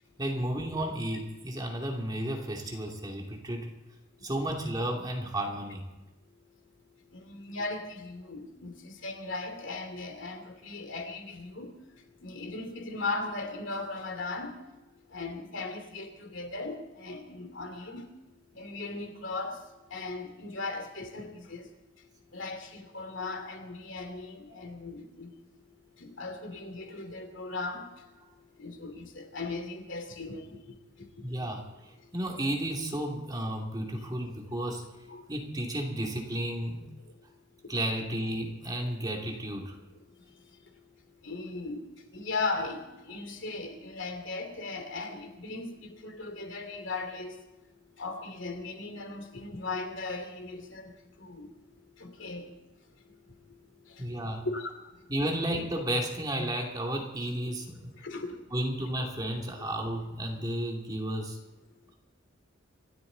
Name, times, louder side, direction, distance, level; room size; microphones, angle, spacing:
voice 1, 0.2-3.7 4.2-5.8 31.2-31.6 32.1-34.9 35.3-36.9 37.7-39.7 54.0-54.5 55.1-57.9 58.5-61.4, right 1 dB, 20° right, 2.7 m, -32 dB
voice 2, 7.1-11.7 12.2-14.6 15.1-18.1 18.5-19.6 19.9-21.7 22.3-25.3 26.0-27.9 28.6-31.1 35.1-35.2 41.2-41.8 42.1-47.3 48.0-50.9 51.2-51.5 52.0-52.5 53.9-54.1 54.4-54.7 57.9-58.3, left 3 dB, 70° left, 2.8 m, -37 dB
26.0 x 13.0 x 4.0 m
head